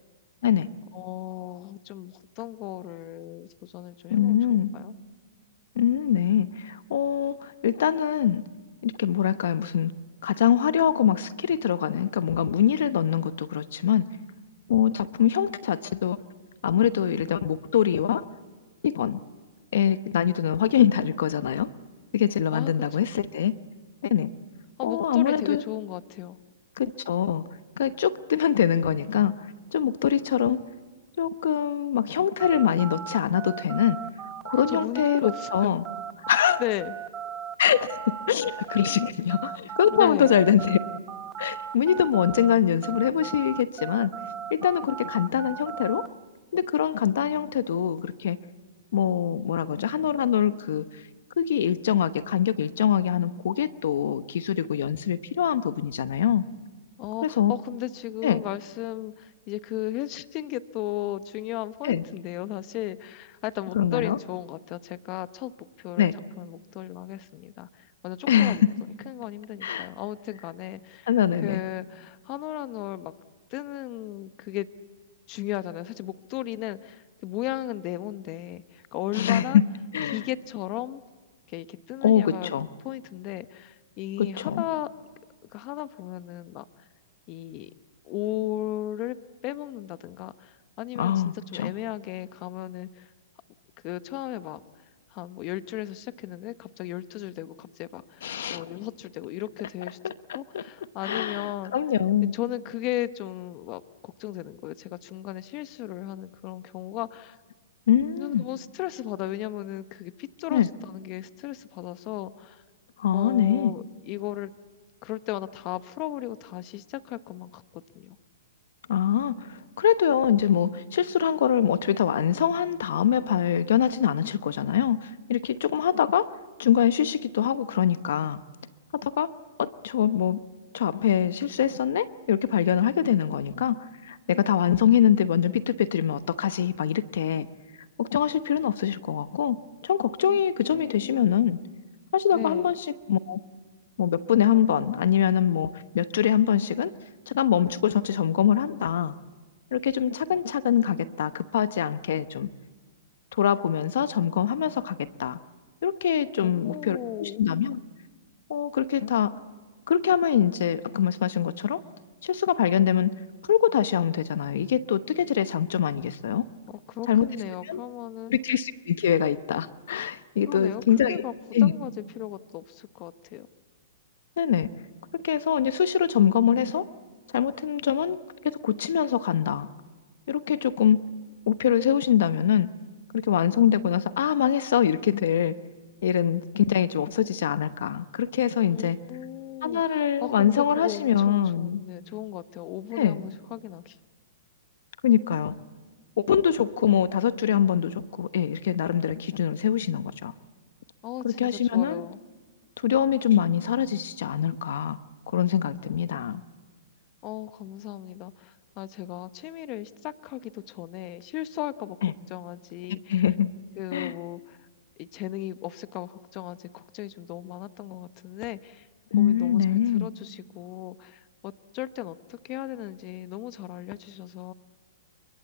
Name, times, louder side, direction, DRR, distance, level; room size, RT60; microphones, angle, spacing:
voice 1, 0.9-4.9 22.5-22.7 23.0-23.1 24.8-26.4 34.5-35.7 36.6-36.9 39.9-40.3 57.0-65.5 65.8-66.1 66.4-68.6 69.1-71.1 71.4-73.1 73.5-74.7 75.3-79.6 80.1-81.0 81.5-82.5 82.8-84.9 85.5-86.6 87.3-87.7 88.1-89.2 89.4-93.1 93.8-94.6 95.1-101.7 102.3-107.4 108.2-112.6 113.1-114.5 115.0-118.2 140.3-140.4 140.6-141.3 142.3-142.7 156.4-157.4 166.7-168.3 170.5-170.8 171.1-171.3 171.6-173.5 188.7-194.0 201.0-202.2 207.2-212.0 212.3-213.2 213.8-214.6 215.0-218.9 219.2-224.5, left 15 dB, 40° left, 13 dB, 1.0 m, -35 dB
voice 2, 4.1-4.7 5.8-8.4 8.8-9.9 10.2-14.1 14.7-16.2 16.6-18.2 18.8-19.2 19.7-21.7 22.1-23.6 24.0-24.3 24.8-25.6 26.8-27.4 27.8-30.6 31.2-34.0 34.4-35.8 36.3-36.6 37.6-40.8 41.4-44.1 44.5-46.1 46.5-48.4 48.9-51.0 51.4-56.4 57.2-57.5 58.2-58.4 61.8-62.0 63.7-64.2 66.0-66.1 68.3-68.6 69.6-69.9 71.1-71.6 79.1-79.7 79.9-80.2 82.0-82.7 84.2-84.6 90.9-91.7 98.2-98.7 100.0-100.6 101.0-102.3 107.9-108.4 110.5-110.7 113.0-113.7 118.9-126.3 126.6-128.4 128.9-129.3 129.6-130.4 130.7-133.8 134.0-137.5 138.0-139.6 139.8-141.6 142.1-143.4 144.0-146.9 147.3-149.2 149.7-152.5 153.3-155.4 155.8-157.8 158.5-159.3 159.9-161.8 162.2-163.1 163.5-166.5 167.1-167.3 167.6-167.8 168.3-171.2 171.5-171.7 174.4-174.7 175.1-176.9 177.3-179.7 180.3-181.0 181.5-182.7 183.1-185.6 186.0-189.0 189.6-191.8 192.9-193.2 195.0-195.6 196.3-200.3 201.2-202.0 202.8-205.0 205.3-206.4 212.0-212.1 213.1-213.5 213.9-214.1 219.1-220.1, left 9 dB, 70° left, 13 dB, 1.0 m, -24 dB
sound 1, 32.4-42.5 42.8-46.1, right 8 dB, 20° right, 1.0 m, -37 dB
29.5 x 24.0 x 8.2 m, 1.4 s
hypercardioid pair, 135°, 0 cm